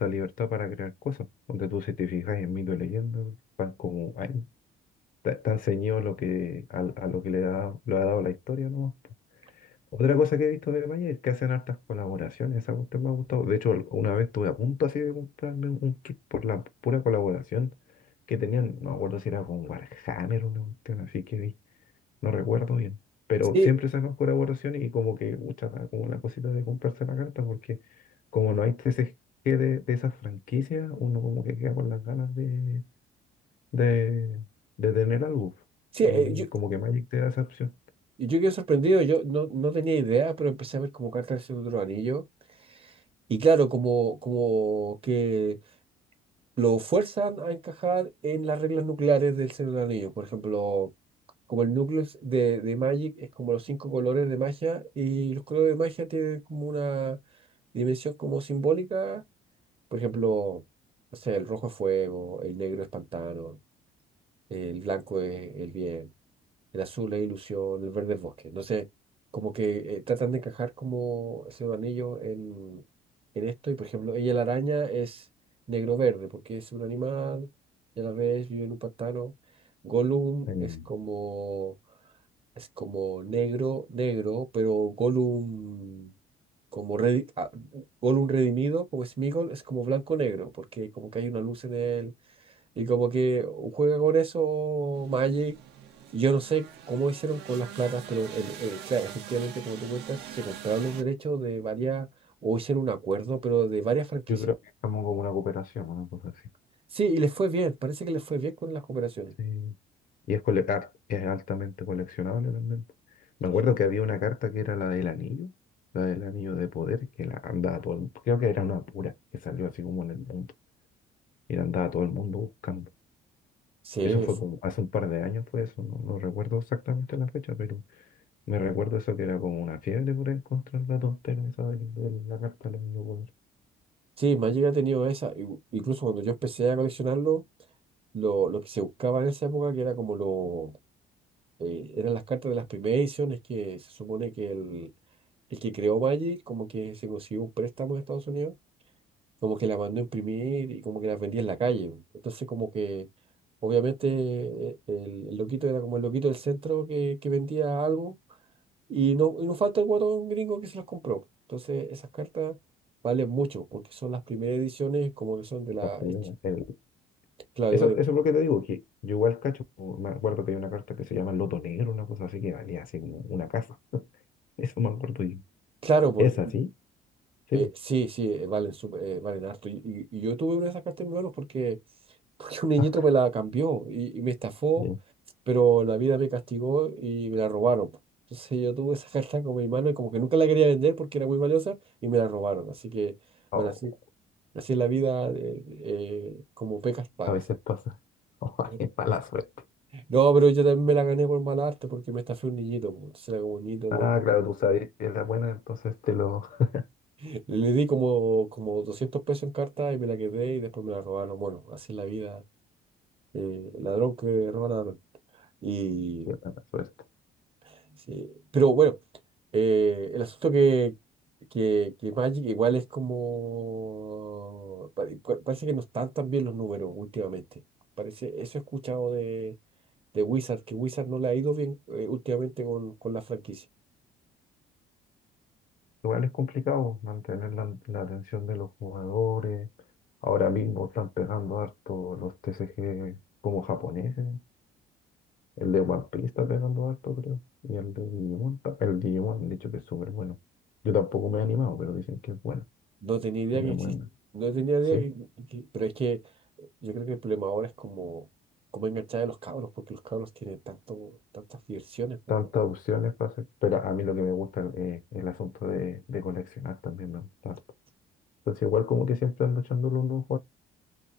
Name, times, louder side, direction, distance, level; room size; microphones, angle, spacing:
voice 1, 0.0-4.5 5.2-8.9 9.9-17.7 18.3-21.5 22.2-23.0 23.3-27.8 28.3-29.1 29.5-32.8 33.7-34.4 34.8-35.5 36.1-37.7 80.5-80.9 104.3-104.5 104.8-106.3 109.4-109.7 110.3-112.8 113.4-115.5 115.9-119.1 119.4-120.5 121.5-122.9 124.0-127.8 128.5-133.3 165.8-166.8 167.7-174.1 174.6-175.4 176.2-176.7 177.5-177.7 182.8-182.9 184.8-185.0 193.5-193.8 197.3-197.9 198.4-199.5 203.9-206.8 216.3-216.9 236.0-239.7 240.2-243.2 243.4-244.4 245.6-250.4 250.8-252.6 253.5-254.0 254.9-255.1 262.3-267.6 268.5-270.4, left 6 dB, 55° left, 0.5 m, -29 dB
voice 2, 35.9-36.5 38.2-42.2 42.7-42.9 43.3-45.6 46.6-50.9 51.5-57.2 57.7-59.2 59.9-60.6 61.1-63.6 64.5-66.1 66.7-68.8 69.3-72.8 73.4-75.2 75.7-77.5 78.0-79.3 79.8-81.7 82.6-86.1 86.7-92.1 92.8-95.6 96.1-102.1 102.4-104.4 106.9-109.3 123.8-124.3 134.2-137.4 138.1-140.7 141.6-144.9 145.5-148.5 149.4-153.1 153.6-158.1 158.9-161.2 161.5-162.6 163.0-166.1 167.6-168.0 175.8-176.3 177.5-181.8 182.4-184.8 185.5-187.9 188.3-191.7 192.0-193.1 193.6-193.9 194.5-197.4 199.9-204.2 207.2-212.4 213.3-215.0 215.6-216.3 218.1-219.0 219.5-220.9 221.5-227.4 228.0-229.5 230.1-233.6 253.0-253.7 254.3-255.2 255.5-256.2 256.8-258.3 258.7-262.4, right 5 dB, 35° right, 0.7 m, -28 dB
sound 1, 94.9-101.0, right 10 dB, 80° right, 0.6 m, -44 dB
3.0 x 2.3 x 2.7 m
cardioid pair, 110°, 17 cm